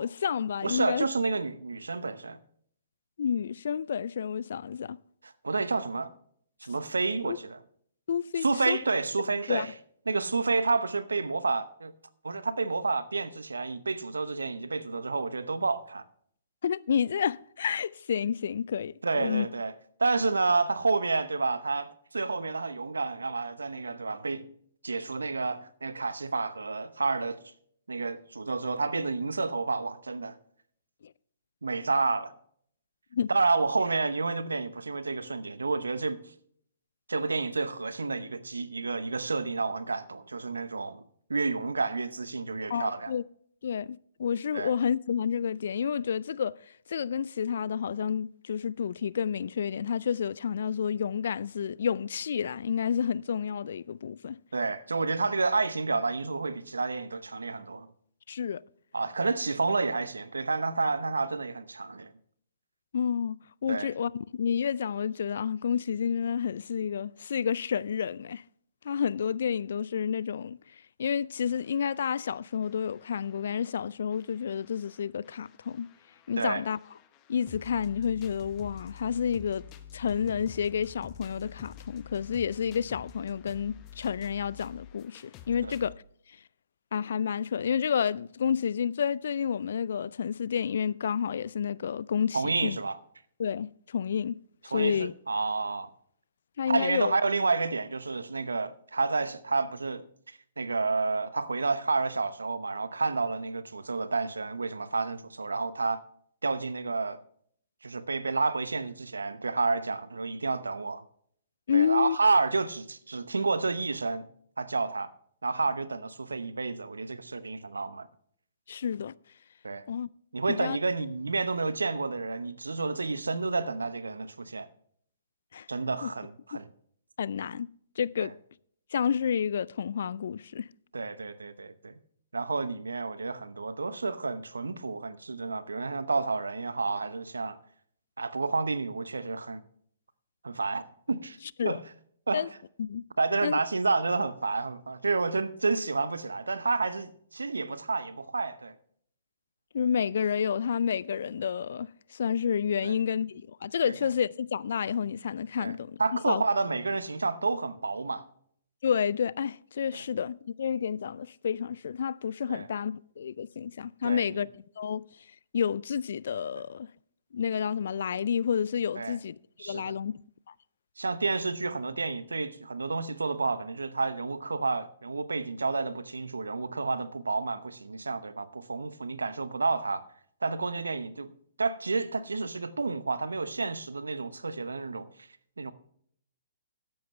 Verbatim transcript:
好像吧？不是，就是那个女女生本身。女生本身，我想一下，不对，叫什么什么菲，我记得。苏菲。苏菲，对，苏菲，对。那个苏菲，她不是被魔法，不是她被魔法变之前，被诅咒之前以及被诅咒之后，我觉得都不好看。你这行行可以。对对对，嗯、但是呢，她后面对吧？她最后面她很勇敢，干嘛在那个对吧？被解除那个那个卡西法和哈尔的那个诅咒之后，她变成银色头发，哇，真的美炸了。当然，我后面因为这部电影不是因为这个瞬间，就我觉得这。这部电影最核心的一个基一个一个设定让我很感动，就是那种越勇敢越自信就越漂亮。哦、对, 对，我是我很喜欢这个点，因为我觉得这个这个跟其他的好像就是主题更明确一点，它确实有强调说勇敢是勇气啦，应该是很重要的一个部分。对，就我觉得它这个爱情表达因素会比其他电影都强烈很多。是啊，可能起风了也还行，对，但但但但它真的也很强烈。嗯，我觉我你越讲，我就觉得啊，宫崎骏真的很是一个是一个神人哎，他很多电影都是那种，因为其实应该大家小时候都有看过，感觉小时候就觉得这只是一个卡通，你长大一直看，你会觉得哇，它是一个成人写给小朋友的卡通，可是也是一个小朋友跟成人要讲的故事，因为这个。啊，还蛮扯的，因为这个宫崎骏最最近我们那个城市电影院刚好也是那个宫崎骏重映是吧？对，重映，所以啊、哦，他应该有。还有另外一个点就是那个他在他不是那个他回到哈尔小时候嘛，然后看到了那个诅咒的诞生，为什么发生诅咒，然后他掉进那个就是被被拉回现实之前，对哈尔讲说一定要等我，对，嗯、然后哈尔就只只听过这一声，他叫他。然后哈尔就等了苏菲一辈子，我觉得这个设定很浪漫。是的，对，哦、你会等一个你一面都没有见过的人，你执着的这一生都在等待这个人的出现，真的很很很难。这个像是一个童话故事。对对对对对，然后里面我觉得很多都是很淳朴、很至真的，比如像稻草人也好，还是像，哎，不过荒地女巫确实很很烦。是。但还在那拿心脏真的很烦，很烦，这个我真真喜欢不起来。但他还是其实也不差，也不坏，对。就是每个人有他每个人的算是原因跟理由啊，这个确实也是长大以后你才能看懂的。他刻画的每个人形象都很饱满。对对，哎，这是的，你这一点讲的是非常是，他不是很单薄的一个形象，他每个人都有自己的那个叫什么来历，或者是有自己的这个来龙。像电视剧很多电影最很多东西做的不好，可能就是他人物刻画、人物背景交代的不清楚，人物刻画的不饱满、不形象，对吧？不丰富，你感受不到它。但他宫崎骏电影就，它其实它即使是个动画，它没有现实的那种侧写的那种那种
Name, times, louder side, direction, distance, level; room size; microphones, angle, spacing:
voice 1, 0.0-1.1 3.2-5.0 7.3-7.4 8.1-8.8 9.5-9.7 16.6-19.5 33.1-33.3 42.7-43.2 43.6-46.6 46.9-54.4 58.3-58.6 62.9-68.4 68.8-70.6 71.0-75.9 76.3-76.8 77.3-79.6 79.9-85.9 86.9-92.8 93.4-94.4 94.7-95.1 96.6-97.2 111.7-112.2 118.7-119.1 119.9-120.1 120.5-120.8 125.5-125.7 126.0-126.1 126.5-126.6 127.2-127.7 128.0-128.3 128.9-130.7 141.6-141.8 142.3-142.5 142.8-143.0 143.4-143.6 149.7-156.0 156.3-156.4 158.8-164.5 164.8-165.1 165.5-166.9 167.3-169.4 169.7-170.1 170.5-170.6, left 7 dB, 65° left, 0.3 m, -30 dB
voice 2, 0.6-2.4 5.2-6.1 6.6-7.6 8.4-9.7 10.1-11.9 12.2-16.0 19.0-19.7 20.0-24.5 24.8-27.5 27.9-30.4 31.6-32.3 33.3-36.2 37.1-41.0 41.3-43.1 44.5-44.7 54.5-57.9 58.9-62.1 63.7-63.9 76.4-76.6 85.6-85.7 92.3-93.0 94.7-95.9 96.6-100.0 100.6-106.0 106.4-107.2 107.8-111.0 111.7-114.3 114.6-115.1 115.4-118.1 119.6-119.8 120.3-124.7 125.7-126.7 128.2-128.3 130.9-131.9 132.3-137.6 138.2-139.6 140.4-141.4 141.6-141.8 142.3-142.5 143.2-148.7 152.8-152.9 153.9-154.0 155.6-155.7 156.0-158.2 159.9-160.0 162.5-162.7 164.0-164.4 169.0-169.2 169.6-170.0 171.0-180.0 180.4-181.3 181.6-185.1 185.6-185.7, right 3 dB, 85° right, 0.8 m, -30 dB
sound 1, 71.5-73.7 74.1-86.0, left 9 dB, 30° left, 1.0 m, -49 dB
13.5 x 10.5 x 3.2 m
figure-of-eight pair, 130°, 0 cm